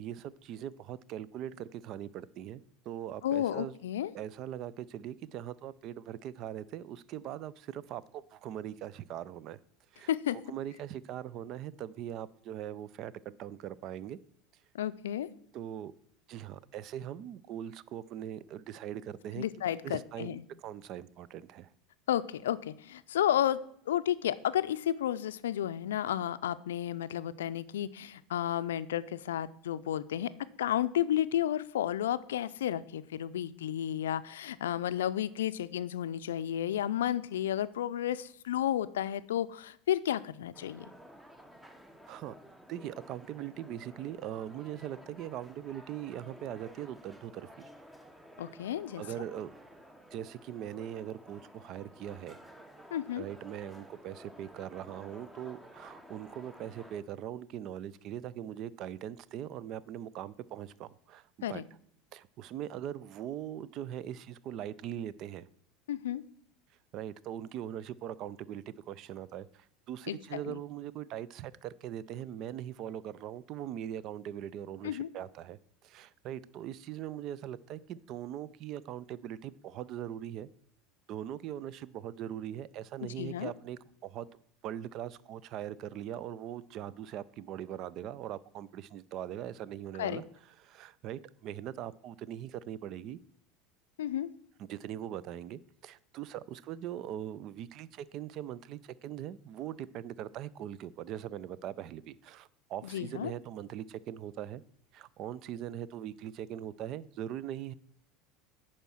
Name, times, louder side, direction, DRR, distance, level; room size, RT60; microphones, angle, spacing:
voice 1, 0.0-3.7 4.1-9.6 9.9-10.1 10.5-14.2 15.5-15.9 16.3-19.5 19.8-21.7 42.1-42.3 42.7-47.5 48.4-48.7 49.0-49.5 50.1-52.4 53.1-61.6 62.1-65.5 66.9-80.5 81.1-90.2 90.6-93.2 94.6-104.6 104.9-107.7, right 11 dB, 55° right, 20 dB, 0.4 m, -41 dB
voice 2, 3.2-4.1 10.1-10.4 14.7-15.3 19.3-20.4 22.1-23.6 23.9-30.3 30.6-40.9 48.4-49.0 52.9-53.2 61.4-61.6 65.9-66.2 70.1-70.6 74.8-75.1 83.0-83.5 90.0-90.2 94.0-94.3 102.9-103.3, left 11 dB, 85° left, 15 dB, 0.4 m, -32 dB
sound 1, 40.5-57.0, equal, 5° right, 1.0 m, -53 dB
10.0 x 4.4 x 6.1 m, 0.69 s
hypercardioid pair, 85°, 0 cm